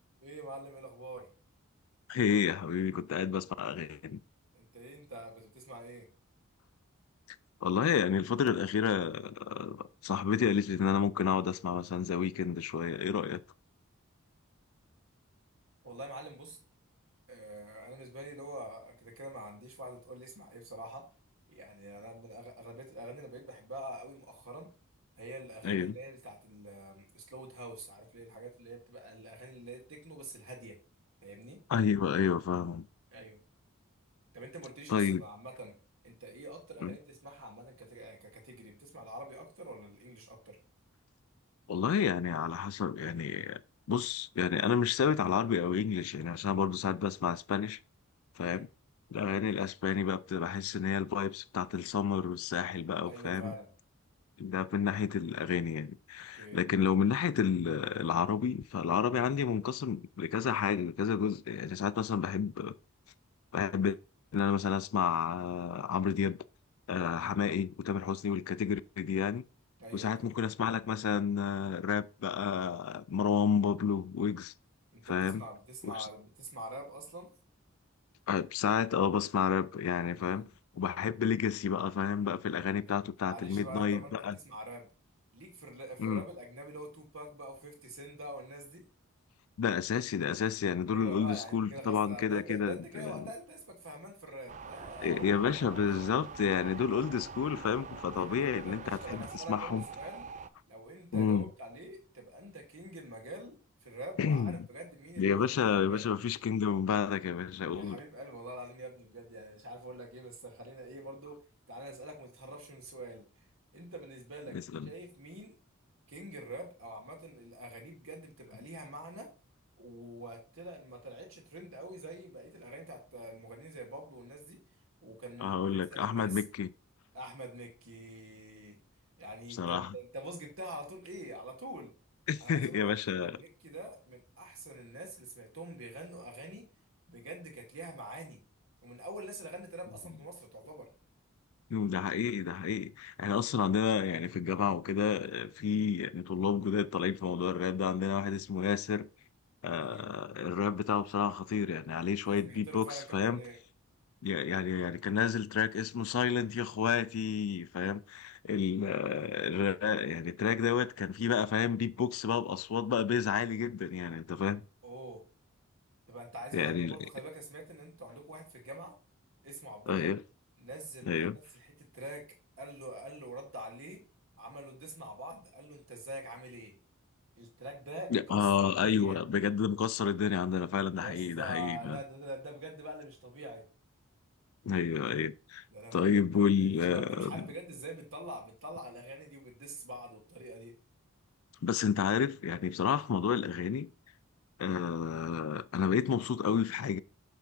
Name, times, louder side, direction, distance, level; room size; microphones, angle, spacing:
voice 1, 0.2-1.3 4.5-6.1 15.8-16.6 17.3-21.0 21.5-24.7 25.2-30.8 31.2-31.6 33.1-33.4 34.3-35.8 36.0-40.6 48.5-48.6 53.1-53.7 56.3-56.6 67.1-67.4 69.8-70.4 74.9-77.3 80.0-80.5 82.8-82.9 83.2-84.1 84.4-84.9 85.3-88.9 90.9-95.8 98.1-100.3 100.7-106.1 107.7-111.4 111.7-113.2 113.7-115.5 116.1-119.3 119.8-124.6 125.0-126.4 127.1-128.8 129.2-131.9 132.4-132.9 133.2-136.7 137.1-138.4 138.8-140.9 149.8-150.1 152.2-153.6 164.8-165.2 166.1-168.9 169.4-170.1 170.6-174.0 174.4-176.8 177.4-179.2 181.0-183.6 185.7-190.7, right 1 dB, 75° right, 2.4 m, -45 dB
voice 2, 2.1-4.2 7.6-13.4 25.6-25.9 31.7-32.9 34.9-35.2 36.8-37.0 41.7-43.6 43.9-47.8 48.4-48.7 49.1-53.5 54.4-62.8 63.5-64.0 64.3-66.4 66.9-69.4 69.9-74.5 75.1-75.4 75.8-76.1 78.3-80.5 80.7-84.4 86.0-86.2 89.6-93.2 95.0-99.8 101.1-101.5 104.2-104.6 105.2-108.0 114.5-114.9 125.4-126.7 129.6-130.0 132.3-133.4 141.7-149.1 149.6-153.4 154.2-164.6 166.5-167.0 169.9-170.2 171.1-171.4 178.1-182.0 184.6-185.6 185.9-187.4 191.6-193.9 194.6-197.0, left 7 dB, 85° left, 0.4 m, -30 dB
sound 1, 94.5-100.5, right 5 dB, 35° right, 0.4 m, -45 dB
6.9 x 3.5 x 5.9 m
head